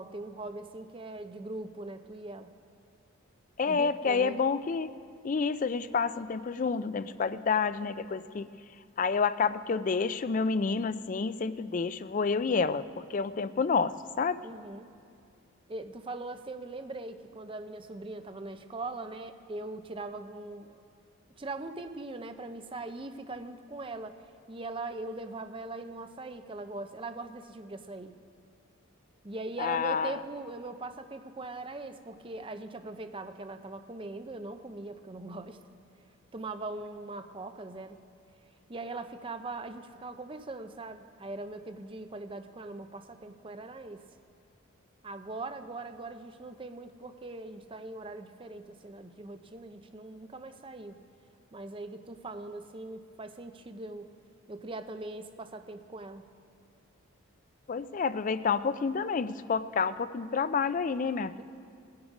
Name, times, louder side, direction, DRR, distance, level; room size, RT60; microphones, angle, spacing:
voice 1, 0.0-2.5 3.7-4.4 14.4-14.9 15.7-20.8 21.4-24.2 24.5-28.1 29.2-35.6 36.3-38.0 38.7-44.1 45.0-51.0 51.5-54.1 54.5-56.3, right 2 dB, 25° right, 9 dB, 0.6 m, -41 dB
voice 2, 3.6-4.9 5.2-8.5 9.0-12.8 13.1-14.4 29.6-30.1 57.7-61.4, left 5 dB, 40° left, 14 dB, 0.4 m, -29 dB
17.5 x 10.5 x 4.9 m, 2.4 s
head